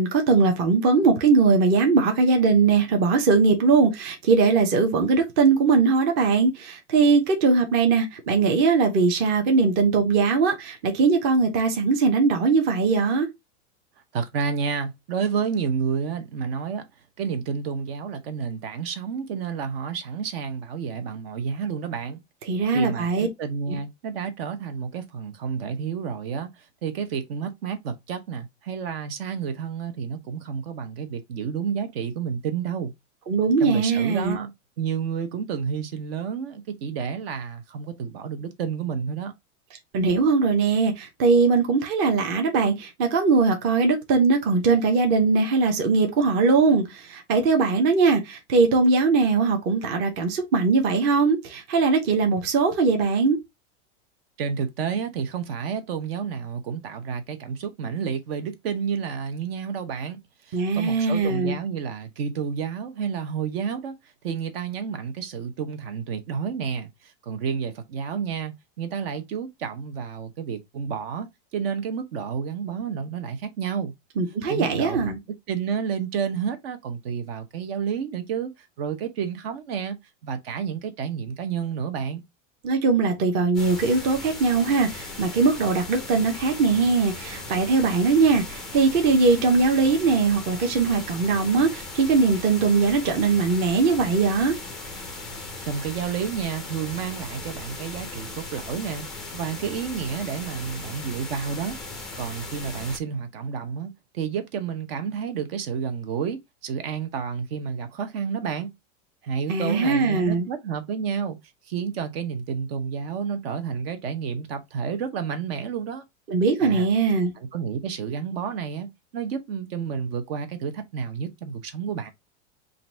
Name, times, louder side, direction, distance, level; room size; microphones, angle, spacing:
voice 1, 0.0-13.3 22.5-23.3 23.7-23.8 33.3-34.4 39.9-53.4 60.5-61.6 74.2-75.2 82.6-94.6 109.5-110.5 116.3-117.3, right 4 dB, 30° right, 0.8 m, -20 dB
voice 2, 14.1-16.9 17.2-22.2 22.7-32.9 33.6-34.5 34.8-39.3 54.4-60.2 60.5-63.9 64.2-73.9 74.5-75.1 75.5-82.2 95.7-99.1 99.3-101.8 102.2-108.7 109.2-111.4 111.7-116.0 116.6-116.9 117.4-122.1, right 6 dB, 55° right, 0.9 m, -30 dB
sound 1, 83.6-103.0, left 3 dB, ahead, 0.4 m, -38 dB
3.8 x 2.6 x 4.4 m
supercardioid pair, 165°, 36 cm